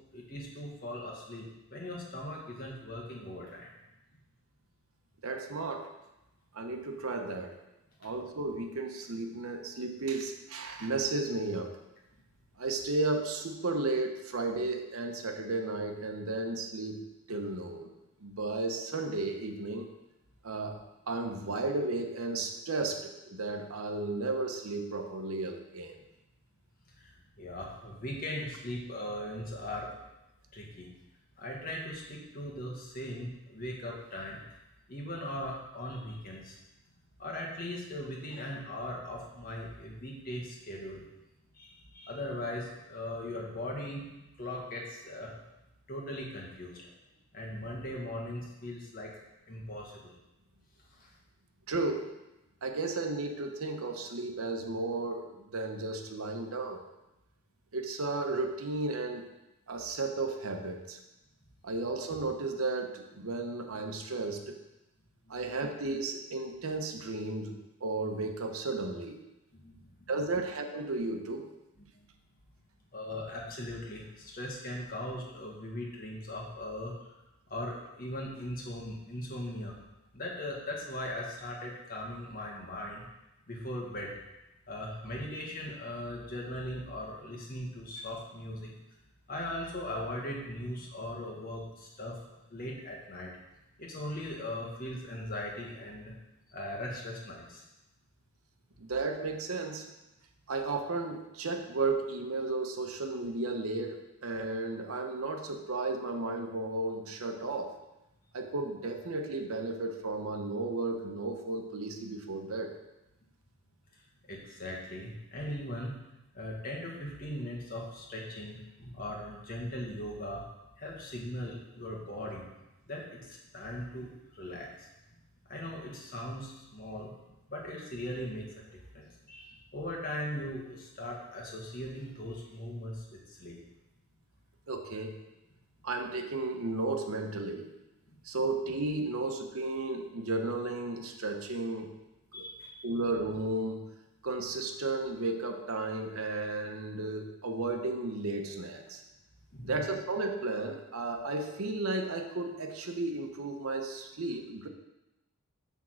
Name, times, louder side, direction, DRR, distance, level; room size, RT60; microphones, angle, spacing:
voice 1, 0.1-3.7 27.0-29.9 30.5-30.9 31.4-34.4 34.9-36.6 37.2-41.0 41.5-44.1 44.4-45.4 45.9-46.9 47.3-49.1 49.5-50.1 50.9-51.1 65.3-65.4 69.5-70.1 72.9-76.9 77.5-79.7 80.1-83.1 83.5-84.1 84.7-88.7 89.3-92.2 92.5-93.3 93.8-96.1 96.5-97.6 114.3-116.0 116.3-120.4 120.8-122.5 122.9-124.9 125.5-127.1 127.5-133.6 142.3-142.9 149.5-149.7, left 1 dB, 40° left, -2 dB, 1.4 m, -39 dB
voice 2, 5.2-5.9 6.5-7.6 8.0-11.8 12.6-17.0 17.3-17.9 18.2-19.9 20.4-20.8 21.1-26.0 51.7-52.1 52.6-56.9 57.7-59.3 59.7-61.0 61.6-64.6 65.3-69.2 70.1-71.5 98.8-99.9 100.5-107.7 108.3-112.7 134.7-135.2 135.8-137.7 138.2-141.9 142.3-142.5 142.8-143.8 144.2-149.0 149.6-154.7, right 3 dB, 75° right, 5 dB, 0.8 m, -34 dB
8.0 x 3.6 x 6.2 m, 0.95 s
head